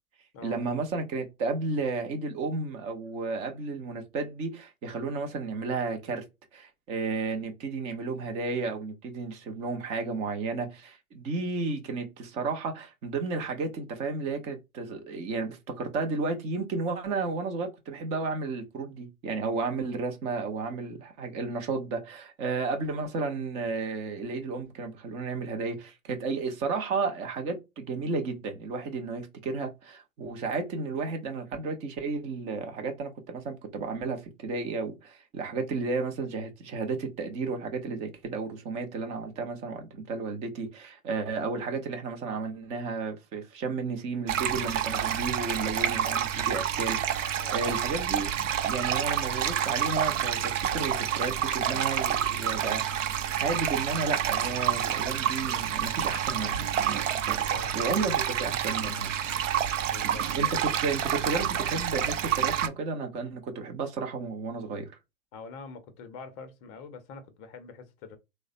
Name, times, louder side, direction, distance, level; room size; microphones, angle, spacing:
voice 1, 0.4-6.2 6.5-48.3 48.6-56.7 57.7-59.1 60.3-64.9, right 4 dB, 15° right, 0.6 m, -33 dB
sound 1, 44.3-62.7, right 9 dB, 60° right, 0.7 m, -28 dB
voice 2, 47.4-47.7 57.4-57.9 59.9-60.5 65.3-68.2, left 4 dB, 25° left, 0.7 m, -44 dB
3.1 x 2.1 x 3.8 m
hypercardioid pair, 130°, 43 cm